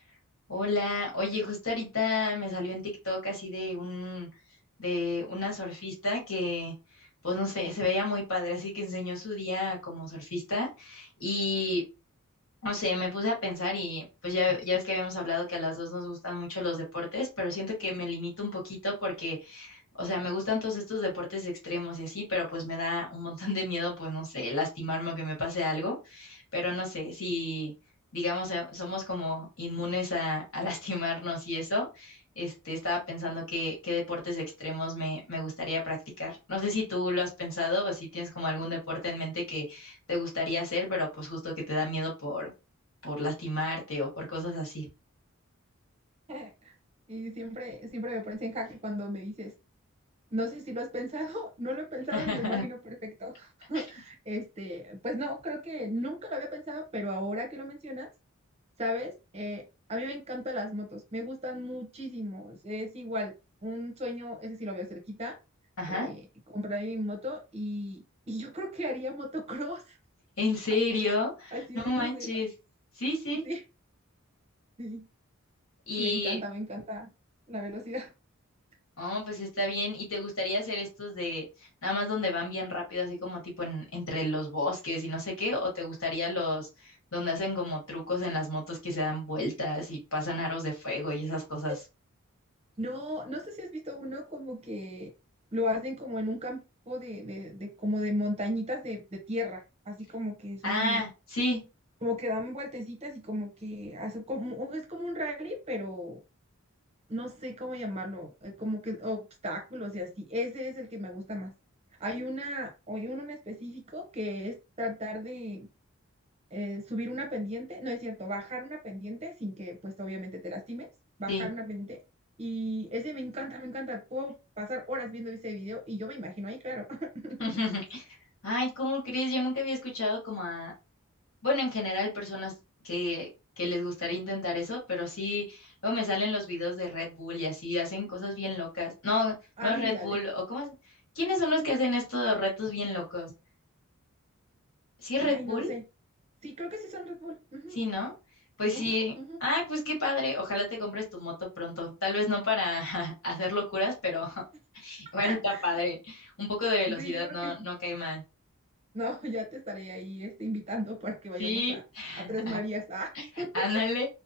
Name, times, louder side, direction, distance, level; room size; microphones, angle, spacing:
voice 1, 0.5-4.3 4.8-6.7 7.2-11.8 12.6-27.7 28.1-42.5 43.0-44.9 52.1-52.6 53.7-53.8 65.8-66.1 70.4-72.5 73.0-73.4 75.9-76.4 79.0-81.4 81.8-91.7 100.6-101.6 121.3-121.5 127.4-128.0 128.4-130.7 131.4-132.5 132.8-133.3 133.6-139.3 139.6-140.7 141.1-143.3 145.0-145.7 147.7-148.1 148.6-149.1 149.4-154.4 154.7-158.2 161.4-162.6 163.1-163.2 163.5-164.1, left 2 dB, 70° left, 1.2 m, -31 dB
voice 2, 46.3-46.7 47.1-49.5 50.3-58.1 58.8-63.3 63.6-65.4 65.9-70.0 71.5-72.3 73.4-73.6 74.8-75.1 76.0-77.1 77.5-78.1 92.8-95.1 95.5-101.0 102.0-106.2 107.1-111.5 112.0-115.7 116.5-120.9 121.2-122.0 122.4-127.5 139.6-140.2 145.2-145.8 146.4-147.8 148.7-149.4 155.2-155.8 156.9-157.5 158.9-161.8 162.2-163.6, equal, 30° right, 0.6 m, -36 dB
2.7 x 2.0 x 2.7 m
head